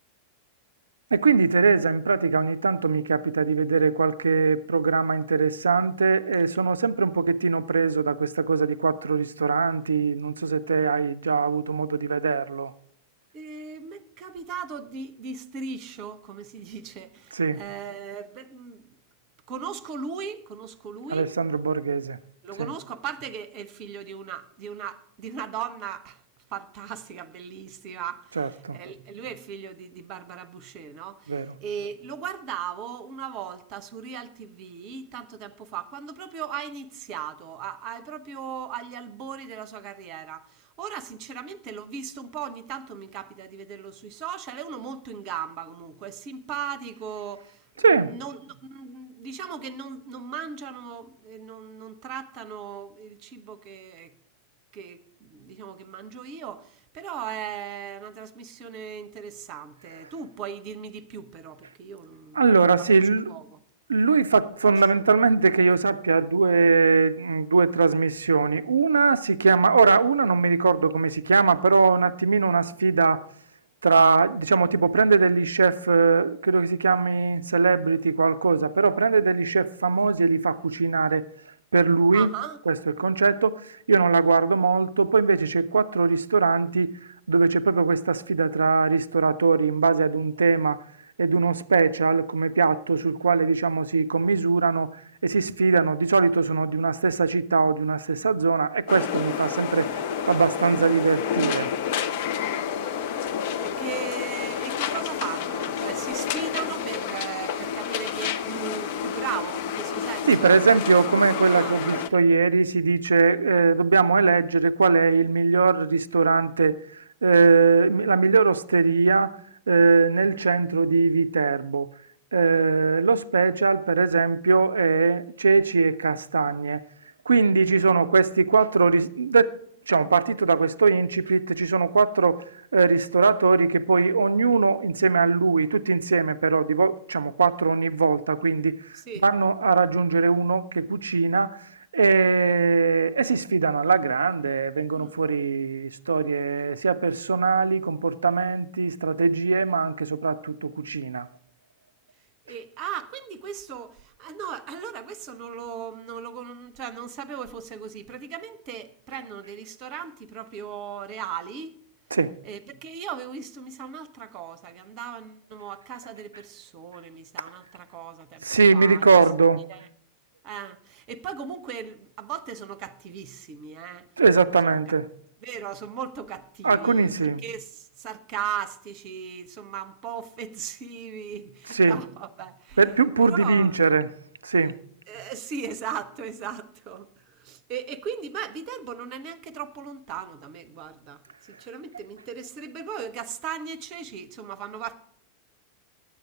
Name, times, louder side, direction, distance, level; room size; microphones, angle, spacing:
voice 1, 1.1-12.7 17.3-17.6 21.1-22.2 22.6-22.7 28.4-28.8 31.3-31.5 47.8-48.1 62.4-63.3 63.9-73.2 73.8-81.3 81.7-82.3 82.7-83.6 83.9-86.9 87.3-90.8 91.2-94.9 95.2-100.0 100.3-101.7 110.3-116.8 117.2-119.4 119.7-121.9 122.3-126.8 127.3-129.5 129.9-132.4 132.7-138.8 139.2-141.6 141.9-151.3 162.1-162.3 168.4-169.6 174.2-175.1 176.6-177.4 181.7-182.0 182.8-184.1 184.4-184.7, right 4 dB, 75° right, 0.3 m, -21 dB
voice 2, 13.3-19.0 19.5-21.3 22.4-26.2 26.5-54.1 54.7-62.5 62.8-63.0 63.3-63.6 82.1-82.6 103.6-110.6 111.5-112.0 138.9-139.3 144.9-145.2 152.5-161.7 162.4-168.5 168.7-169.2 169.7-169.8 170.4-174.1 174.6-174.8 175.4-183.8 185.1-191.2 191.5-195.0, right 8 dB, 40° right, 0.7 m, -37 dB
sound 1, 98.9-112.1, left 8 dB, 50° left, 0.6 m, -29 dB
10.5 x 7.9 x 5.9 m
figure-of-eight pair, 90°, 0 cm